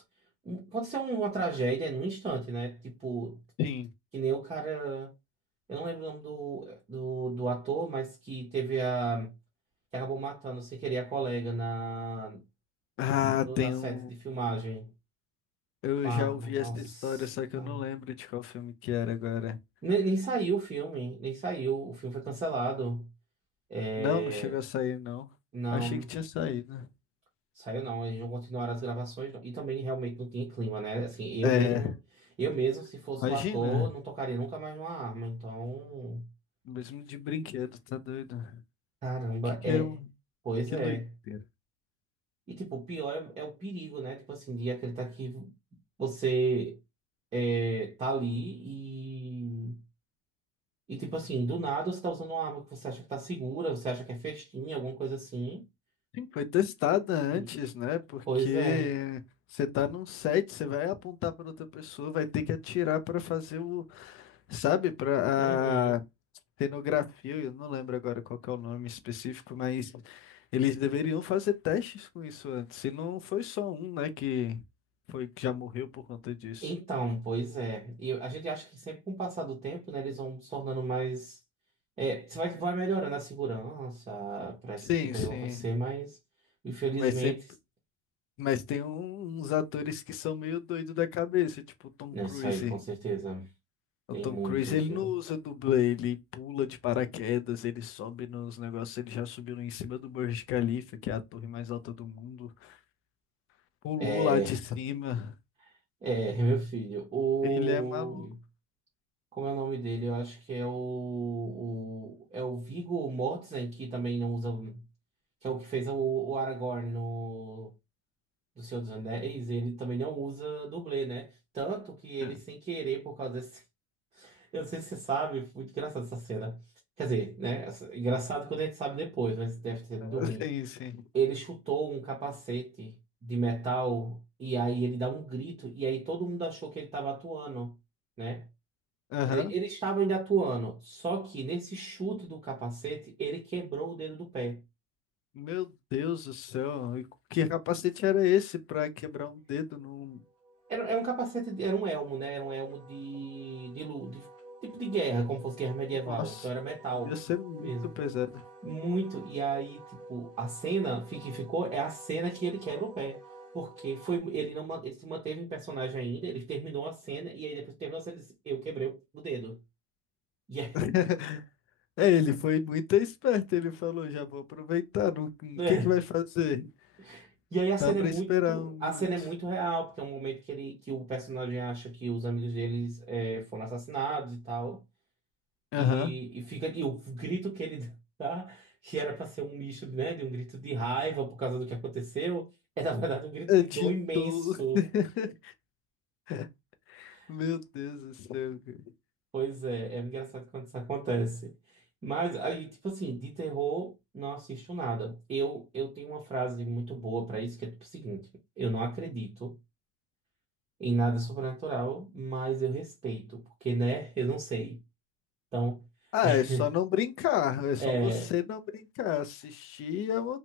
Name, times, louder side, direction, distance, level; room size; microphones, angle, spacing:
voice 1, 0.4-3.4 4.1-5.1 5.7-9.3 9.9-12.4 13.5-14.9 16.0-17.3 17.5-17.8 19.8-23.1 23.7-24.5 25.5-26.1 27.5-31.9 32.4-36.2 39.0-39.9 40.4-41.1 42.5-45.5 46.0-46.8 47.3-49.8 50.9-55.6 57.3-57.4 58.3-58.9 65.4-66.0 76.6-81.4 82.0-86.2 86.6-87.4 92.1-93.5 94.1-95.1 104.0-104.6 106.0-108.4 109.3-114.8 115.4-117.7 118.6-121.3 121.5-123.6 124.2-126.6 127.0-130.4 131.1-132.9 133.2-137.7 138.2-138.4 139.3-144.6 150.7-154.3 154.6-157.1 157.6-157.9 158.6-159.8 160.1-163.2 163.5-169.6 170.5-170.8 175.6-175.9 176.4-176.5 177.0-184.8 185.8-187.9 188.2-192.5 192.8-194.8 197.1-197.3 199.3-201.5 202.0-208.3 208.6-209.6 210.8-214.8 215.5-215.8 216.2-216.7 217.8-218.3, right 4 dB, 20° right, 0.6 m, -33 dB
voice 2, 13.0-14.1 15.8-19.6 24.0-25.3 25.7-26.9 31.4-31.9 33.2-33.9 36.7-38.6 39.6-40.1 40.7-41.0 41.3-41.4 56.1-59.2 59.5-66.0 66.6-74.6 75.1-76.7 84.9-85.6 87.0-87.3 88.4-91.6 92.0-92.8 94.2-102.7 103.8-105.3 107.4-108.3 122.2-122.4 130.0-131.0 139.1-139.5 145.4-147.0 147.3-150.2 156.1-156.3 157.0-157.7 158.0-158.3 170.7-171.4 172.0-176.7 177.8-179.0 185.7-186.2 193.5-195.5 196.3-196.5 196.9-198.8 216.1-220.4, left 10 dB, 40° left, 0.4 m, -31 dB
Wind instrument woodwind instrument, 149.8-164.2, right 2 dB, 5° right, 1.1 m, -50 dB
2.7 x 2.2 x 2.8 m
cardioid pair, 140°, 33 cm